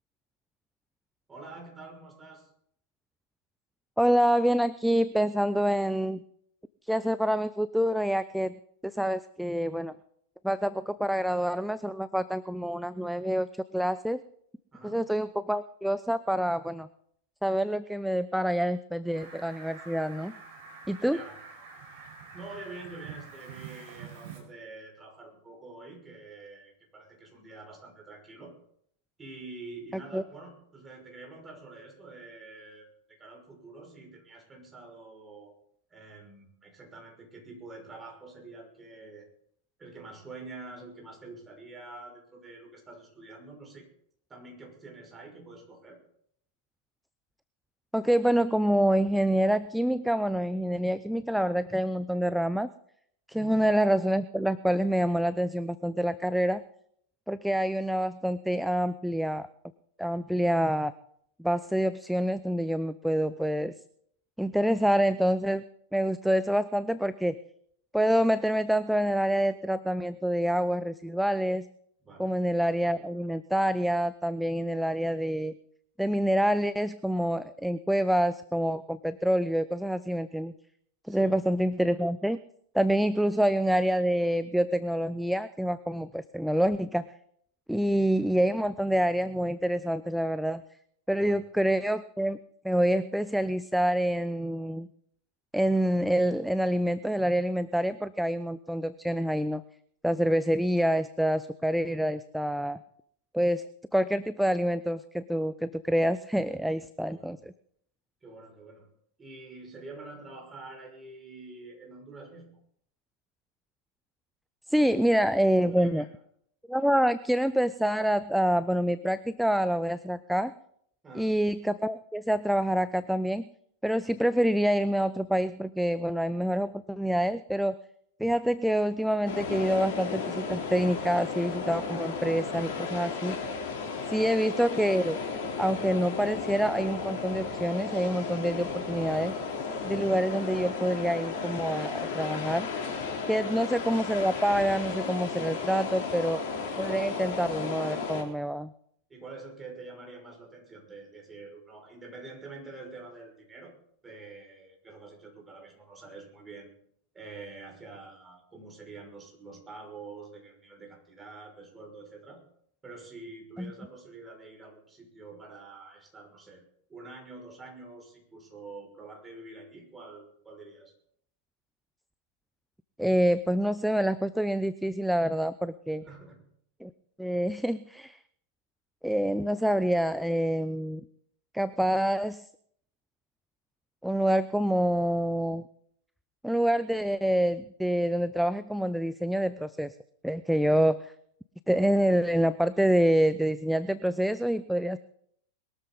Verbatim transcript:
Hola, ¿qué tal? ¿Cómo estás? Hola, bien aquí pensando en qué hacer para mi futuro, ya que tú sabes que, bueno, me falta poco para graduarme, solo me faltan como unas nueve, ocho clases. Entonces Ajá. estoy un poco ansiosa para, bueno, saber lo que me depara ya después de, de la universidad, ¿no? ¿Y tú? Ya. No, yo bien, yo bien. Estoy aquí acabando de trabajar un poco hoy, que, que parece que es un día bastante tranquilo. Y, y nada, Ok. bueno, pues eh, te quería preguntar sobre esto, de, de cara al futuro, si tenías pensado en exactamente qué tipo de trabajo sería el que, el que más sueñas, el que más te gustaría dentro de lo que estás estudiando. No sé también qué opciones hay que puedes coger. Ok, bueno, como ingeniera química, bueno, en ingeniería química la verdad que hay un montón de ramas, que es una Ujú. de las razones por las cuales me llamó la atención bastante la carrera, porque hay una bastante amplia, amplia base de opciones donde yo me puedo, pues, interesar. Entonces, me gustó eso bastante porque puedo meterme tanto en el área de tratamiento de aguas residuales, como Vale. en el área alimentaria, también en el área de, de minerales, como en cuevas, como con petróleo y cosas así, ¿me entiendes? Entonces, es Sí. bastante interesante. También incluso hay un área de biotecnología, que es más como pues tecnológica, y, y hay un montón de áreas muy interesantes, la verdad. Pero yo Wow. creo que me voy a especializar en, en, el, en alimentos, el área alimentaria, porque hay un montón de opciones ahí, ¿no? Está cervecería, está azucarera, está, pues, cualquier tipo de alimentos que tú, que tú creas, ahí está, Qué bueno, entonces. qué bueno, qué bueno. ¿Y sería para trabajar allí en Honduras mismo? Sí, mira, eh, bueno. No, quiero empezar a, a- bueno, mi práctica la voy a hacer acá Ah, y capaz empiece a trabajar acá también, pero sí preferiría irme a otro país porque, bueno, hay mejores oportunidades, pero fíjate que últimamente que he ido a bastantes visitas técnicas y he visitado como empresas y cosas así, sí he visto que, aunque no pareciera, hay un montón de opciones, hay un montón de, de oportunidades, de lugares donde yo podría ir como a a trabajar que no sé cómo se la paga, no sé cómo será el trato, pero podría intentarlo, ¿no? A ver cómo me va. ¿y cuál es el que te llamaría más la atención? De decir, no, independientemente del tema del dinero, de, que es lo que has dicho tú, que ahora mismo no sabes muy bien eh, hacia cómo serían los, los pagos, de qué nivel de cantidad, de sueldo, etcétera. Pero si tuvieras la posibilidad de ir a algún sitio para estar, no sé, un año, dos años, incluso probar de vivir allí, ¿cuál, cuál dirías? Eh, pues no sé, me la has puesto bien difícil, la verdad, porque eh, eh, no sabría. Em, capaz un lugar como un lugar de, de donde trabaje como de diseño de procesos, ¿ves? Que yo esté en, el- en la parte de, de diseñar de procesos y podría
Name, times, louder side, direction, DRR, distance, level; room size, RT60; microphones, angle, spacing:
voice 1, 1.3-2.5 14.7-15.0 21.0-21.4 22.3-28.5 29.2-35.5 35.9-39.3 39.8-43.9 44.3-46.0 53.3-53.6 64.8-64.9 72.0-72.4 81.1-81.4 91.1-91.4 107.1-107.3 108.2-108.9 109.2-112.5 115.0-115.2 115.5-116.0 121.0-121.4 134.1-134.3 143.3-143.6 149.1-153.7 154.0-156.8 157.1-162.4 162.8-166.6 166.9-170.9 176.0-176.5, right 3 dB, 15° right, 1 dB, 6.0 m, -46 dB
voice 2, 4.0-6.2 6.9-8.5 8.8-9.9 10.4-14.2 14.8-16.9 17.4-20.3 20.9-21.2 30.1-30.2 47.9-52.7 53.3-56.6 57.3-59.5 60.0-60.9 61.4-63.7 64.4-65.6 65.9-67.3 67.9-71.7 72.2-75.5 76.0-80.5 81.1-82.4 82.7-87.0 87.7-90.6 91.1-92.4 92.6-94.9 95.5-99.6 100.0-102.8 103.3-107.5 114.7-116.0 116.7-120.5 121.2-123.4 123.8-127.8 128.2-133.4 134.1-135.2 135.6-139.3 139.8-142.7 143.3-146.4 146.8-148.7 163.6-163.7 173.0-176.0 176.8-176.9 177.2-178.2 179.0-181.0 181.5-182.4 184.0-185.7 186.4-189.9 190.2-191.1 191.7-195.0, equal, ahead, 15 dB, 0.5 m, -27 dB
Fowl, 19.1-24.4, right 5 dB, 55° right, 4.8 m, -46 dB
Sea shore with medium wind, 129.3-148.2, left 5 dB, 50° left, 3.7 m, -34 dB
21.5 x 13.0 x 4.1 m, 0.66 s
figure-of-eight pair, 90°, 0 cm